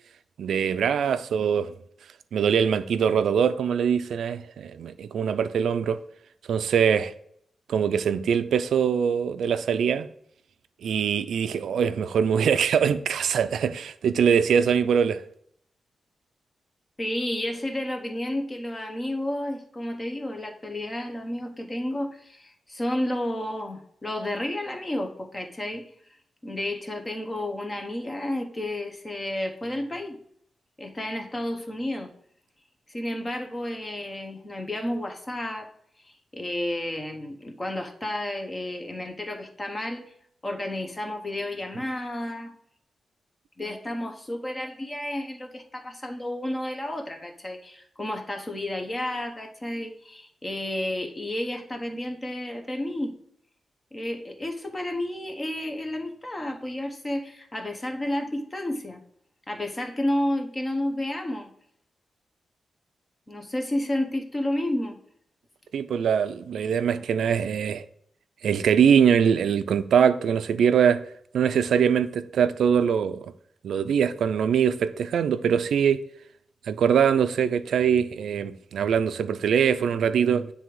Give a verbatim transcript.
de brazos, me dolía el manquito rotador, como le dicen, eh, eh, me- como una parte del hombro. Entonces, como que sentí el peso de la salida y, y dije, oh, es mejor me hubiera quedado en casa. De hecho, le decía eso a mi polola. Sí, yo soy de la opinión que los amigos, como te digo, en la actualidad los amigos que tengo son los, los de real amigos, pues, ¿cachai? De hecho, tengo una amiga que se fue del país, está en Estados Unidos. Sin embargo, eh, nos enviamos WhatsApp. Eh, cuando está, eh, me entero que está mal, organizamos videollamadas. Estamos súper al día en lo que está pasando uno de la otra, ¿cachai? Cómo está su vida allá, ¿cachai? Eh, y ella está pendiente de mí. Eh, eso para mí eh, es la amistad, apoyarse a pesar de las distancias, a pesar que no, que no nos veamos. No sé si sentís tú lo mismo. Sí, pues la, la idea más que nada es eh, el cariño, el, el contacto, que no se pierda, no necesariamente estar todos los los días con los amigos festejando, pero sí acordándose, ¿cachai? Eh, hablándose por teléfono un ratito.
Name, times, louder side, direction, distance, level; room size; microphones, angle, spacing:
voice 1, 0.4-1.7 2.3-6.0 6.5-7.1 7.7-10.1 10.8-15.2 65.7-67.8 68.4-71.1 71.3-73.3 73.6-76.0 76.7-80.5, right 7 dB, 85° right, 0.5 m, -23 dB
voice 2, 17.0-25.9 26.4-30.2 30.8-32.1 32.9-35.7 36.0-40.1 40.4-42.5 43.6-53.1 53.9-59.0 59.5-61.5 63.3-65.0, left 1 dB, 20° left, 0.8 m, -31 dB
9.3 x 3.4 x 4.8 m
wide cardioid pair, 150°, 0 cm